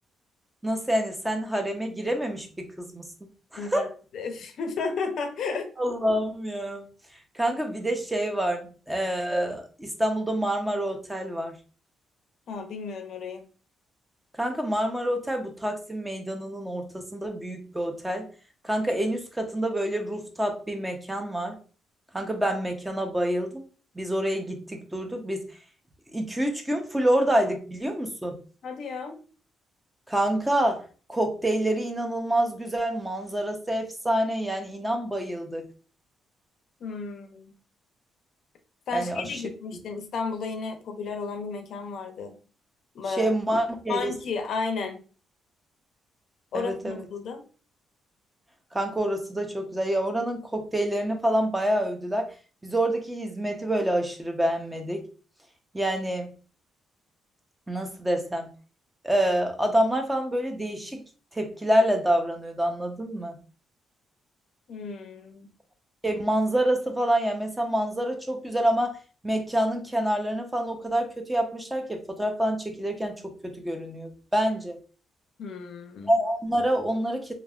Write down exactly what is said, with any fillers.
Nasıl yani, sen hareme girememiş bir kız mısın? Maalesef. Allah'ım ya. Kanka bir de şey var. eee, İstanbul'da Marmara Otel var. Ha, bilmiyorum orayı. Kanka Marmara Otel bu Taksim Meydanı'nın ortasında büyük bir otel. Kanka en üst katında böyle rooftop bir mekan var. Kanka ben mekana bayıldım. Biz oraya gittik durduk. Biz iki üç gün full oradaydık biliyor musun? Hadi ya. Kanka kokteylleri inanılmaz güzel, manzarası efsane. Yani inan bayıldık. Hmm. Sen Yani şeye aşırı gitmiştin. İstanbul'da yine popüler olan bir mekan vardı. şey Ma- Marmaris. Monkey, aynen. Evet, Orası evet. nasıldı? Kanka orası da çok güzel. Ya oranın kokteyllerini falan bayağı övdüler. Biz oradaki hizmeti böyle aşırı beğenmedik. Yani nasıl desem. e, adamlar falan böyle değişik tepkilerle davranıyordu, anladın mı? Hmm. E, manzarası falan, yani mesela manzara çok güzel ama mekanın kenarlarını falan o kadar kötü yapmışlar ki fotoğraf falan çekilirken çok kötü görünüyor bence. Hmm. Onlara onları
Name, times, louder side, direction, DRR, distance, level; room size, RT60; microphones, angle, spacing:
voice 1, 0.6-3.1 3.5-3.9 5.8-6.8 7.3-11.6 14.4-18.3 18.6-21.6 22.1-23.6 23.9-25.5 26.1-28.4 30.1-35.6 38.9-39.4 43.1-44.1 46.5-47.0 48.7-52.3 52.6-55.1 55.7-56.3 57.7-58.5 59.0-61.0 61.3-63.4 66.0-69.0 69.2-74.8 76.1-77.3, right 1 dB, 10° right, 4 dB, 0.6 m, -27 dB
voice 2, 3.6-3.9 4.1-5.7 12.5-13.4 28.6-29.2 36.8-37.5 38.9-42.4 42.9-43.3 43.9-45.0 46.5-47.4 64.7-65.5 75.4-76.2, left 5 dB, 65° left, 6 dB, 0.5 m, -33 dB
3.1 x 2.3 x 2.3 m, 0.38 s
cardioid pair, 90°, 0 cm